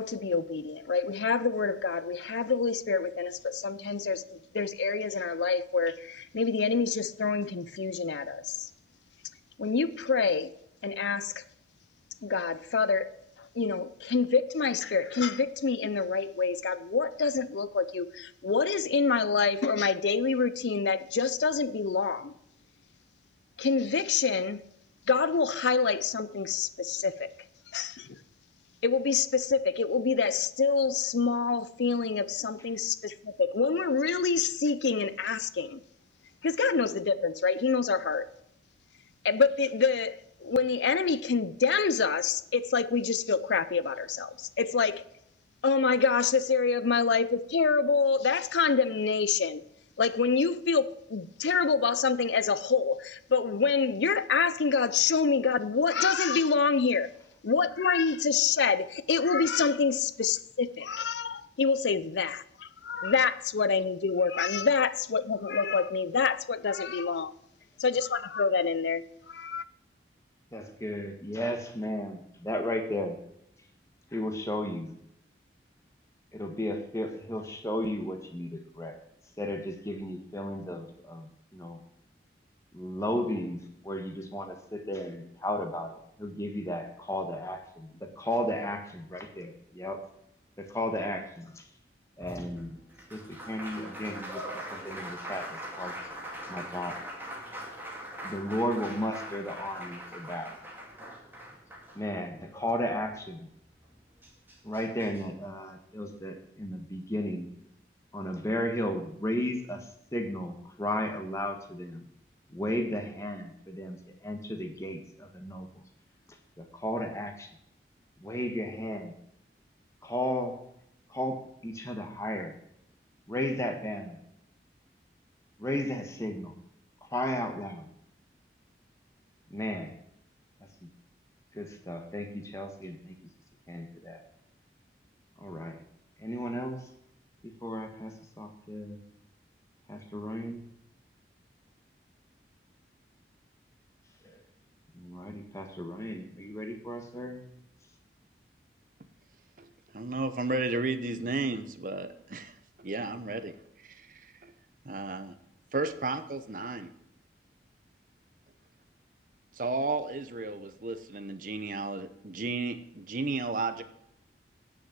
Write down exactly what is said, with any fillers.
to be obedient, right? We have the Word of God, we have the Holy Spirit within us, but sometimes there's there's areas in our life where maybe the enemy's just throwing confusion at us. When you pray and ask God, Father, you know, convict my spirit, convict me in the right ways. God, what doesn't look like you? What is in my life or my daily routine that just doesn't belong? Conviction, God will highlight something specific. It will be specific. It will be that still small feeling of something specific. When we're really seeking and asking, because God knows the difference, right? He knows our heart. But the, the when the enemy condemns us, it's like we just feel crappy about ourselves. It's like, oh my gosh, this area of my life is terrible. That's condemnation. Like when you feel terrible about something as a whole. But when you're asking God, show me, God, what doesn't belong here? What do I need to shed? It will be something specific. He will say that. That's what I need to work on. That's what doesn't look like me. That's what doesn't belong. So I just want to throw that in there. That's good. Yes, ma'am. That right there. He will show you. It'll be a he'll show you what you need to correct. Instead of just giving you feelings of, of you know, loathings where you just want to sit there and pout about it. He'll give you that call to action. The call to action right there. Yep. The call to action. And Sister Kenny, again, just something in the chat that's part of my thought. The Lord will muster the army for battle. Man, the call to action. Right there, in the, uh, it was the, in the beginning. On a bare hill, raise a signal, cry aloud to them. Wave the hand for them to enter the gates of the nobles. The call to action. Wave your hand. Call, call each other higher. Raise that banner. Raise that signal. Cry out loud. Man, that's some good stuff. Thank you, Chelsea, and thank you, Sister Candy, for that. All right. Anyone else before I pass this off to Pastor Ryan? All righty, Pastor Ryan, are you ready for us, sir? I don't know if I'm ready to read these names, but yeah, I'm ready. Uh, First Chronicles nine. So all Israel was listed in the genealog- gene- genealogical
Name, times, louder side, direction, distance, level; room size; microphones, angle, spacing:
voice 1, 0.0-8.7 9.6-10.5 10.8-11.4 12.2-13.1 13.4-22.3 23.6-24.6 25.1-27.3 27.7-28.2 28.8-35.8 36.4-38.3 39.2-45.0 45.6-49.6 50.0-57.1 57.4-67.3 67.8-69.6, left 5 dB, 85° left, 0.6 m, -27 dB
voice 2, 70.5-73.2 74.1-74.9 76.3-79.0 79.4-81.8 82.7-90.0 90.6-91.7 92.2-92.8 93.1-96.0 96.5-97.0 98.2-100.5 101.0-101.2 101.9-103.5 104.6-107.5 108.1-112.0 112.5-115.7 116.6-117.5 118.2-119.1 120.0-120.6 121.1-122.6 123.3-124.2 125.6-126.6 127.0-127.9 129.5-130.0 130.8-130.9 131.5-133.2 133.7-134.2 135.4-135.8 136.2-136.9 137.4-139.0 139.9-140.7 144.2-144.4 144.9-147.4, left 1 dB, 15° left, 1.5 m, -34 dB
Applause, 92.2-102.5 103.8-103.9 104.2-105.2, equal, 10° right, 2.3 m, -42 dB
voice 3, 149.9-152.5 152.8-153.5 153.9-154.5 154.8-155.3 155.7-156.9 159.6-163.8, right 3 dB, 50° right, 0.9 m, -33 dB
9.8 x 6.5 x 7.3 m
head